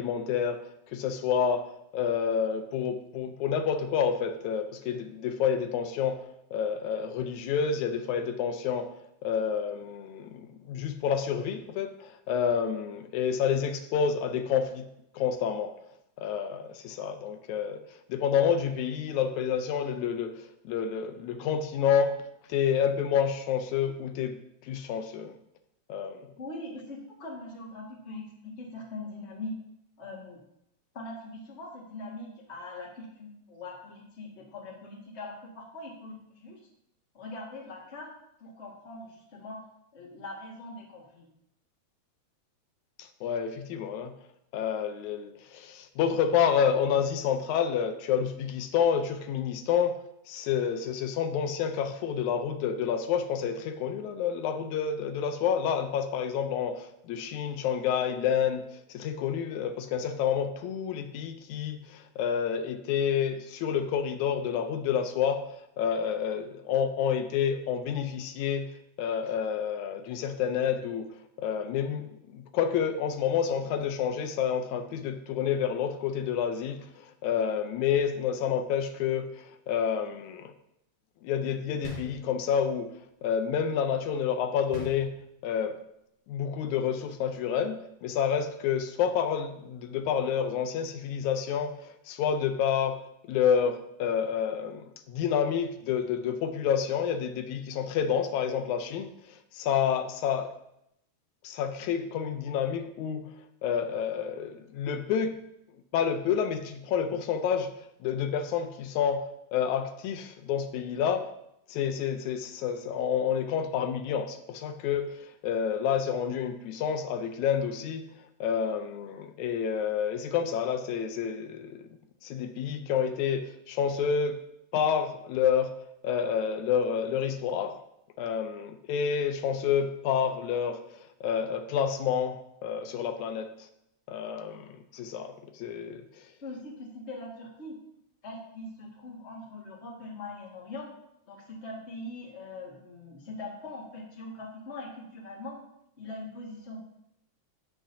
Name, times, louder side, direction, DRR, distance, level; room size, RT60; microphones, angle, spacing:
voice 1, 0.0-1.7 1.9-6.2 6.5-8.9 9.2-14.9 15.1-15.8 16.2-22.2 22.5-24.3 24.6-25.3 25.9-26.3 43.0-44.1 44.5-50.0 50.3-68.7 69.0-80.5 81.2-82.9 83.2-85.1 85.4-85.8 86.3-93.0 93.3-100.5 101.4-103.3 103.6-105.4 105.9-111.3 111.7-118.1 118.4-121.9 122.2-124.4 124.7-125.8 126.0-127.8 128.2-133.7 134.1-136.3, left 7 dB, 85° left, 8 dB, 2.1 m, -29 dB
voice 2, 26.4-29.5 30.0-30.4 30.9-36.6 37.1-38.1 38.4-39.6 39.9-41.3 136.4-137.8 138.2-140.9 141.3-145.6 146.0-146.8, left 2 dB, 30° left, -2 dB, 1.7 m, -42 dB
sound 1, 81.8-82.8 84.7-85.6, left 1 dB, 75° right, 3.1 m, -43 dB
17.0 x 6.3 x 2.7 m, 0.79 s
omnidirectional pair, 3.3 m